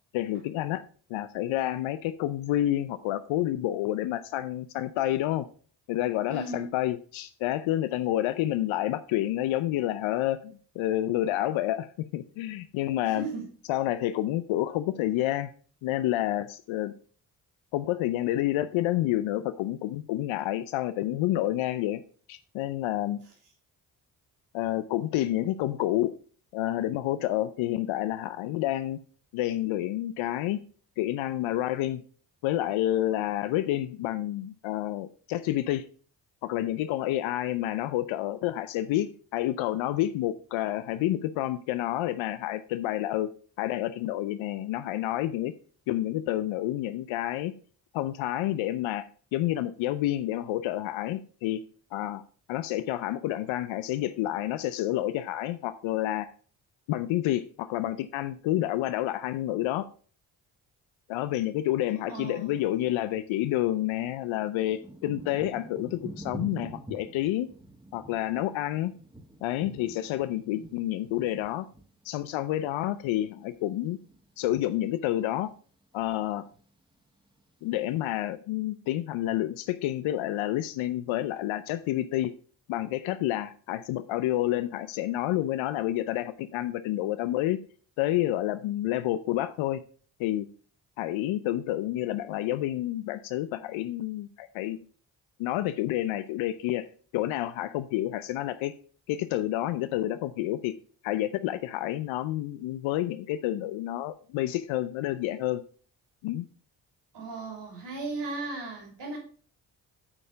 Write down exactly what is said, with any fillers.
rèn luyện tiếng Anh á là phải ra mấy cái công viên hoặc là phố đi bộ để mà săn săn tây, đúng không? Người ta gọi đó là săn tây. Đó, cứ người ta ngồi đó cái mình lại bắt chuyện, nó giống như là uh, lừa đảo vậy á. Nhưng mà sau này thì cũng kiểu không có thời gian, nên là uh, không có thời gian để đi đó cái đó nhiều nữa, và cũng cũng cũng ngại, sau này tự nhiên hướng nội ngang vậy, nên là uh, cũng tìm những cái công cụ uh, để mà hỗ trợ. Thì hiện tại là Hải đang rèn luyện cái kỹ năng mà writing với lại là reading bằng uh, ChatGPT hoặc là những cái con a i mà nó hỗ trợ. Tức là Hải sẽ viết, Hải yêu cầu nó viết một uh, Hải viết một cái prompt cho nó để mà Hải trình bày là ừ Hải đang ở trình độ gì nè, nó Hải nói những cái dùng những cái từ ngữ, những cái thông thái để mà giống như là một giáo viên để mà hỗ trợ Hải. Thì uh, nó sẽ cho Hải một cái đoạn văn, Hải sẽ dịch lại, nó sẽ sửa lỗi cho Hải, hoặc là bằng tiếng Việt hoặc là bằng tiếng Anh, cứ đảo qua đảo lại hai ngôn ngữ đó. Đó, về những cái chủ đề mà Hải chỉ định, ví dụ như là về chỉ đường nè, là về kinh tế ảnh hưởng tới cuộc sống nè, hoặc giải trí, hoặc là nấu ăn. Đấy, thì sẽ xoay quanh những, những chủ đề đó. Song song với đó thì Hải cũng sử dụng những cái từ đó uh, để mà tiến hành là luyện speaking với lại là listening với lại là ChatGPT, bằng cái cách là Hải sẽ bật audio lên, Hải sẽ nói luôn với nó là bây giờ tao đang học tiếng Anh và trình độ của tao mới tới gọi là level full bắp thôi. Thì hãy tưởng tượng như là bạn là giáo viên bản xứ và hãy, hãy hãy nói về chủ đề này chủ đề kia, chỗ nào Hải không hiểu Hải sẽ nói là cái cái cái từ đó, những cái từ đó không hiểu thì Hải giải thích lại cho Hải nó với những cái từ ngữ nó basic hơn, nó đơn giản hơn. Ừ. Ồ, hay ha. Cái này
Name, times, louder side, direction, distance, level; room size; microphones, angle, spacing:
voice 1, 0.1-0.8 1.1-5.5 5.9-13.2 13.7-15.5 15.8-16.9 17.7-22.0 22.3-23.2 24.5-26.1 26.5-29.0 29.3-30.6 31.0-32.0 32.4-35.8 36.4-43.3 43.6-45.5 45.9-47.5 47.9-51.6 51.9-52.2 52.5-56.3 56.9-59.9 61.1-67.5 67.9-68.9 69.4-71.7 72.0-74.0 74.4-75.5 75.9-76.4 77.6-82.3 82.7-87.6 88.0-89.8 90.2-90.5 91.0-94.8 95.4-96.9 97.1-98.7 99.1-100.7 101.0-105.6 106.2-106.5, left 14 dB, 80° left, 0.6 m, -29 dB
voice 2, 6.3-6.7 13.1-13.5 62.1-62.5 107.1-109.2, right 2 dB, 65° right, 3.3 m, -36 dB
Thunder / Rain, 63.3-63.4 64.1-73.6 73.9-74.8 75.3-75.7 75.9-76.8 77.4-77.5, right 2 dB, 10° right, 1.5 m, -46 dB
8.8 x 4.4 x 5.6 m
hypercardioid pair, 40°, 47 cm